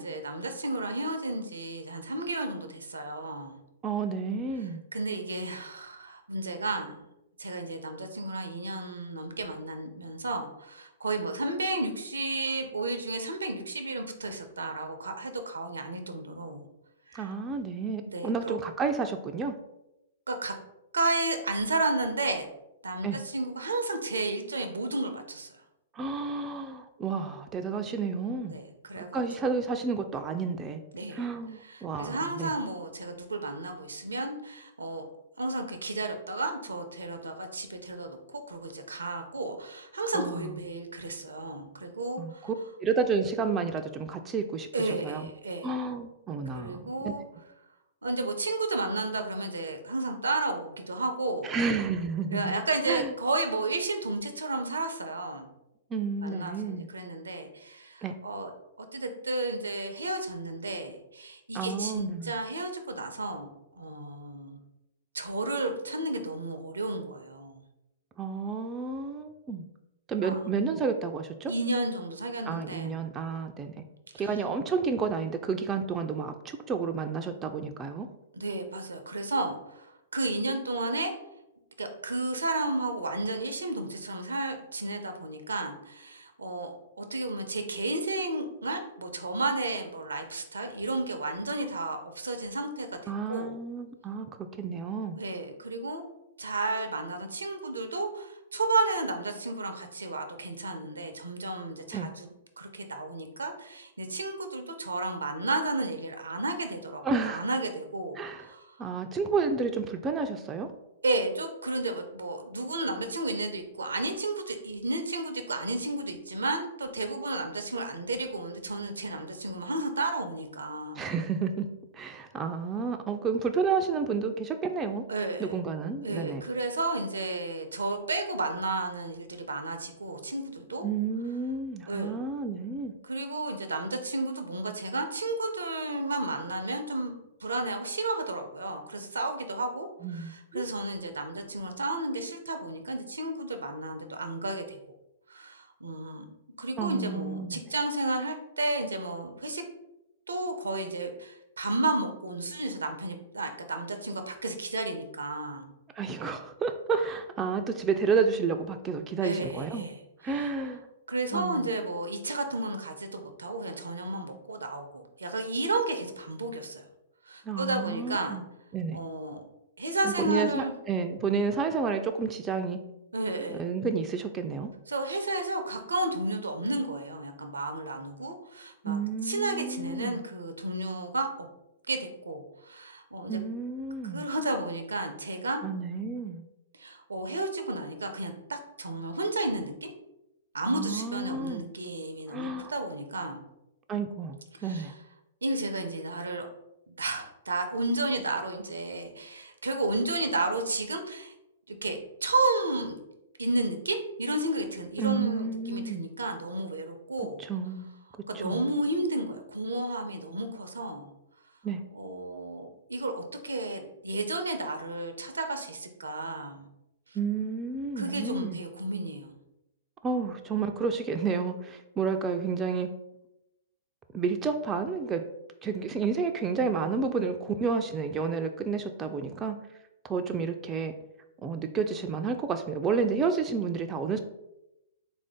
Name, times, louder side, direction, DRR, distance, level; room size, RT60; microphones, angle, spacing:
voice 1, 0.0-3.6 4.9-7.0 7.4-16.7 17.1-17.3 18.0-18.6 20.3-20.5 20.9-22.5 22.8-25.5 28.5-29.2 30.9-31.2 31.7-35.0 35.4-42.5 44.7-45.7 46.5-47.2 48.0-51.5 52.3-55.5 56.2-58.5 58.8-64.6 65.1-67.6 70.2-70.4 71.4-73.0 74.3-74.4 78.3-79.9 80.1-81.1 81.8-93.5 95.2-96.0 96.4-102.3 102.6-108.8 111.0-121.1 125.1-125.6 126.0-130.8 131.9-132.1 133.0-137.1 137.4-144.8 145.3-146.3 146.6-149.6 150.3-155.7 159.2-160.0 160.3-160.5 161.1-166.8 167.3-168.4 168.9-169.4 169.8-170.7 173.1-173.6 174.9-181.5 181.9-183.4 184.1-185.6 186.8-189.9 190.5-193.5 194.6-194.9 195.4-196.5 196.9-201.3 201.7-203.0 203.4-207.4 208.3-211.1 211.9-216.7 218.0-219.3, right 2 dB, 80° right, 6 dB, 0.5 m, -32 dB
voice 2, 3.8-4.8 17.1-19.6 23.0-23.2 25.9-28.6 29.0-30.8 31.1-32.5 40.1-40.6 42.2-42.5 42.8-44.7 45.0-45.3 45.6-47.1 51.4-52.6 52.9-53.1 55.9-56.9 58.0-58.1 61.5-62.3 68.2-69.6 70.1-71.5 72.5-73.8 74.2-78.1 93.1-95.2 101.9-102.1 107.0-107.4 108.2-108.5 108.8-110.7 121.0-125.1 125.4-126.4 130.8-132.9 140.0-140.6 146.8-147.6 155.9-159.9 160.2-160.9 161.3-161.7 167.5-168.4 168.7-169.0 170.0-172.8 173.5-174.7 178.8-180.2 183.3-184.3 185.6-186.5 190.7-191.6 192.3-192.7 193.9-194.4 194.6-194.9 205.0-206.0 207.4-207.9 208.3-208.7 211.6-211.8 217.1-218.6 220.0-222.9 224.1-225.3 225.6-229.6 230.0-230.9 231.4-234.2, right 5 dB, 20° right, 6 dB, 0.3 m, -31 dB
3.6 x 2.6 x 3.4 m, 0.88 s
figure-of-eight pair, 110°, 0 cm